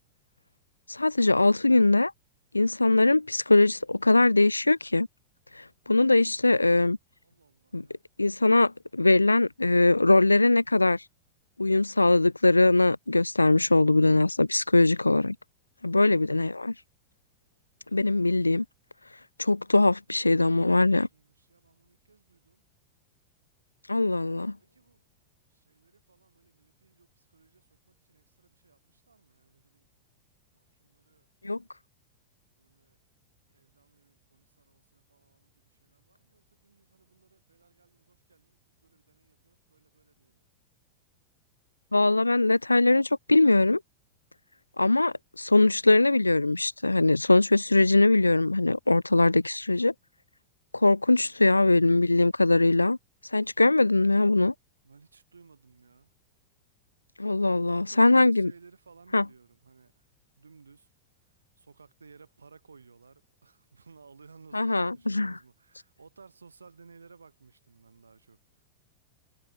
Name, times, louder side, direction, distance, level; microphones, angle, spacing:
voice 1, 0.9-2.1 2.5-5.1 5.9-7.0 7.7-7.8 8.2-11.0 11.6-15.3 15.8-16.7 17.9-18.6 19.4-21.1 23.9-24.5 31.4-31.6 41.9-43.8 44.8-49.9 50.7-53.0 53.3-54.5 57.2-58.5 59.1-59.3 64.5-65.3, left 2 dB, 85° left, 0.4 m, -21 dB
voice 2, 7.2-8.0 21.1-22.6 23.8-24.0 24.6-25.0 25.5-29.9 30.5-31.3 32.6-33.0 33.5-40.4 54.8-56.1 57.4-60.0 60.4-60.9 61.6-68.4, right 5 dB, 75° right, 5.7 m, -57 dB
figure-of-eight pair, 90°, 0 cm